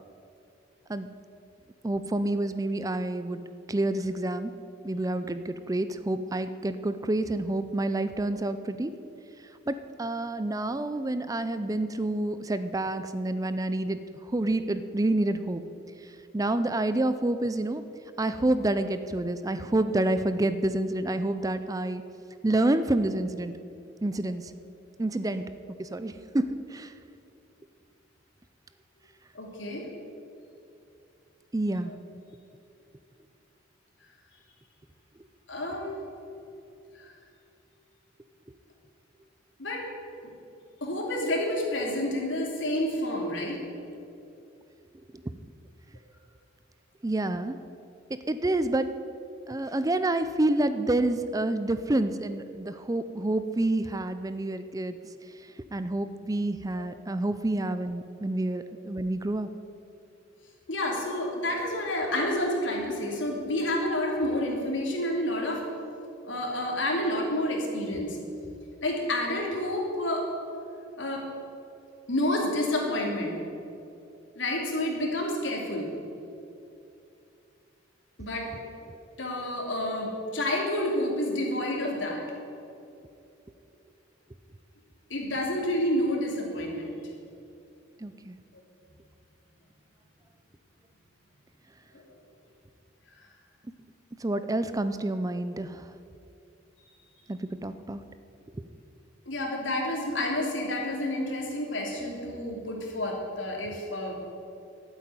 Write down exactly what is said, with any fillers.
Uh, Hope for me was maybe I would clear this exam. Maybe I would get good grades. Hope I get good grades and hope my life turns out pretty. But uh, now, when I have been through setbacks and then when I needed, who re- uh, really needed hope, now the idea of hope is, you know, I hope that I get through this. I hope that I forget this incident. I hope that I learn from this incident. Incidents. Incident. Okay, sorry. Okay. Yeah. Um, but hope is very much present in the same form, right? Yeah, it, it is, but uh, again, I feel that there is a difference in the hope hope we had when we were kids, and hope we had uh, hope we have when, when we were, when we grow up. Yeah, so that is what I, I was also trying to say. So we have a lot of more information and a lot of uh, uh, and a lot more experience. Like adult hope uh, uh, knows disappointment, right? So it becomes careful. But uh, uh, childhood hope is devoid of that. It doesn't really know disappointment. Okay. So, what else comes to your mind that we could talk about? Yeah, but that was, I must say, that was an interesting question to put forth uh, if uh,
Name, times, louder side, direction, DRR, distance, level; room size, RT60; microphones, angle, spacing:
voice 1, 1.8-3.4 3.7-4.5 4.8-8.9 9.7-15.6 16.0-17.8 18.2-22.0 22.4-23.5 24.0-24.5 25.0-25.5 25.8-26.9 31.5-31.9 45.2-45.3 47.0-47.5 48.1-48.9 49.5-55.0 55.7-59.5 88.0-88.4 94.2-95.9 97.3-98.0, right 2 dB, 20° right, 11 dB, 0.5 m, -28 dB
voice 2, 29.3-29.8 31.9-32.0 35.5-36.0 37.0-37.1 39.6-39.9 40.8-43.6 56.7-56.9 60.7-65.6 66.2-68.2 68.8-70.3 71.0-71.3 72.1-73.4 74.4-75.9 78.2-78.5 79.2-82.2 85.1-87.1 91.9-92.0 99.3-104.1, left 1 dB, 75° left, 0 dB, 3.1 m, -29 dB
12.5 x 8.8 x 9.2 m, 2.7 s
head